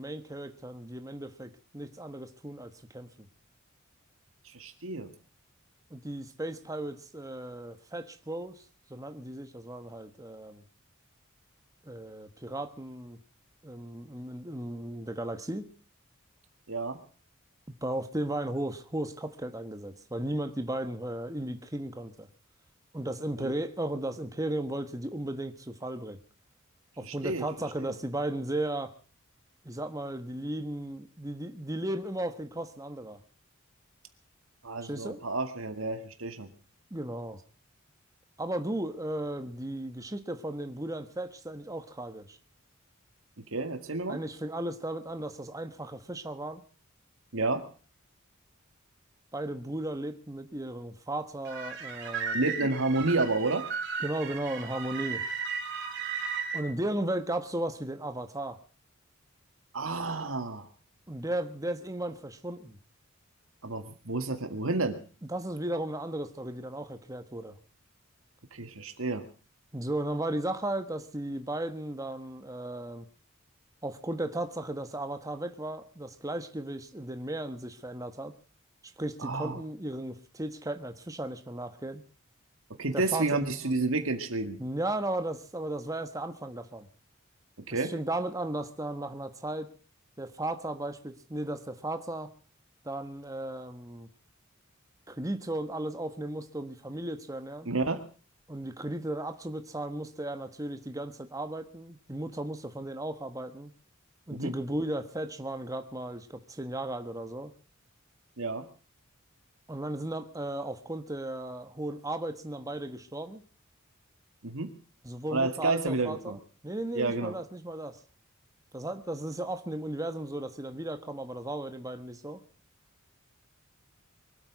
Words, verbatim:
Main-Charakteren, die im Endeffekt nichts anderes tun, als zu kämpfen. Ich verstehe. Und die Space Pirates äh, Fetch Bros, so nannten die sich, das waren halt äh, äh, Piraten in, in, in der Galaxie. Ja. Auf dem war ein hohes, hohes Kopfgeld angesetzt, weil niemand die beiden äh, irgendwie kriegen konnte. Und das, Imperi auch das Imperium wollte die unbedingt zu Fall bringen. Aufgrund verstehe, der Tatsache, verstehe. dass die beiden sehr, ich sag mal, die lieben, die, die, die leben immer auf den Kosten anderer. Also so ein paar Arschlöcher, ja, ich verstehe schon. Genau. Aber du, äh, die Geschichte von den Brüdern Fetch ist eigentlich auch tragisch. Okay, erzähl mir mal. Eigentlich fing alles damit an, dass das einfache Fischer waren. Ja. Beide Brüder lebten mit ihrem Vater. Äh, lebten in Harmonie aber, oder? Genau, genau, in Harmonie. Und in deren Welt gab es sowas wie den Avatar. Ah. Und der, der ist irgendwann verschwunden. Aber wo ist das, wohin denn? Das ist wiederum eine andere Story, die dann auch erklärt wurde. Okay, ich verstehe. So, und dann war die Sache halt, dass die beiden dann äh, aufgrund der Tatsache, dass der Avatar weg war, das Gleichgewicht in den Meeren sich verändert hat. Sprich, die ah. konnten ihren Tätigkeiten als Fischer nicht mehr nachgehen. Okay, der deswegen Vater, haben die sich zu diesem Weg entschieden. Ja, aber das, aber das war erst der Anfang davon. Okay. Es fing damit an, dass dann nach einer Zeit der Vater beispielsweise, nee, dass der Vater dann ähm, Kredite und alles aufnehmen musste, um die Familie zu ernähren. Ja. Und die Kredite dann abzubezahlen, musste er natürlich die ganze Zeit arbeiten. Die Mutter musste von denen auch arbeiten. Und mhm. die Gebrüder Fetch waren gerade mal, ich glaube, zehn Jahre alt oder so. Ja. Und dann sind dann, äh, aufgrund der hohen Arbeit sind dann beide gestorben. Mhm. Sowohl Oder als Geister wieder gekommen. Nee, nee, nee, ja, nicht genau. mal das, nicht mal das. Das, hat, das ist ja oft in dem Universum so, dass sie dann wiederkommen, aber das war bei den beiden nicht so.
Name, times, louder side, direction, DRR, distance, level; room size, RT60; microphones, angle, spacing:
voice 1, 0.0-3.3 5.9-8.6 8.9-10.6 11.8-13.2 13.6-15.7 17.8-22.3 22.9-26.2 27.0-28.9 29.6-33.2 34.8-35.2 36.9-37.4 38.4-42.4 44.1-46.6 49.3-52.7 54.0-55.2 56.5-58.6 61.1-62.8 65.3-67.6 69.7-73.1 73.8-78.3 79.0-82.0 82.9-83.3 84.6-86.9 87.7-89.7 90.2-92.3 92.8-94.1 95.1-97.7 98.5-103.7 104.3-107.5 109.7-113.4 115.0-118.0 118.7-122.4, right 1 dB, 15° right, 9 dB, 1.3 m, -35 dB
voice 2, 4.5-5.1 16.7-17.0 23.4-23.6 27.0-27.5 27.8-27.9 34.6-36.5 43.4-44.2 47.3-47.6 52.3-53.7 59.7-60.7 63.6-65.0 68.5-69.2 79.2-79.6 82.8-84.6 87.6-87.9 97.7-98.0 104.3-104.5 108.4-108.7 114.4-114.7 115.3-116.4 117.0-117.3, right 3 dB, 75° right, 7 dB, 2.0 m, -30 dB
sound 1, 51.4-56.6, right 5 dB, 55° right, 3.5 m, -35 dB
24.0 x 8.8 x 6.1 m, 0.40 s
head